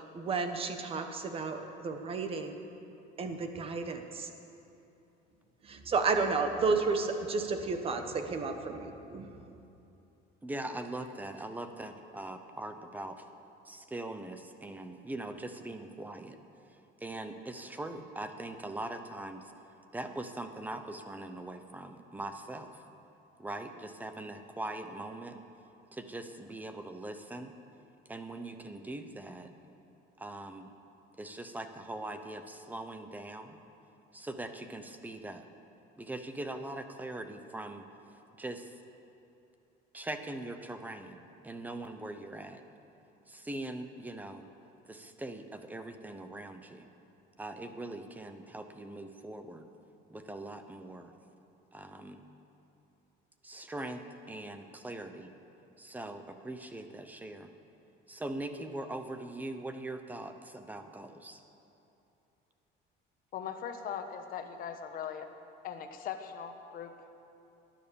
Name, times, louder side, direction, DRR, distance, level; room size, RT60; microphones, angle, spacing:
voice 1, 0.0-2.6 3.2-4.3 5.6-9.3, right 4 dB, 30° right, 7 dB, 1.2 m, -32 dB
voice 2, 10.4-13.2 13.7-16.4 17.0-19.5 19.9-22.7 23.4-25.4 25.9-27.5 28.1-29.5 30.2-30.7 31.2-33.6 34.1-35.5 36.0-37.8 38.4-38.7 39.9-42.6 43.3-44.5 44.9-46.9 47.4-49.6 50.1-51.1 51.7-52.2 53.4-55.3 55.8-57.5 58.1-61.4, right 2 dB, 10° right, 8 dB, 0.8 m, -41 dB
voice 3, 63.3-65.3 65.6-67.1, left 8 dB, 45° left, 6 dB, 1.2 m, -40 dB
18.0 x 10.5 x 7.0 m, 2.8 s
cardioid pair, 160°, 19 cm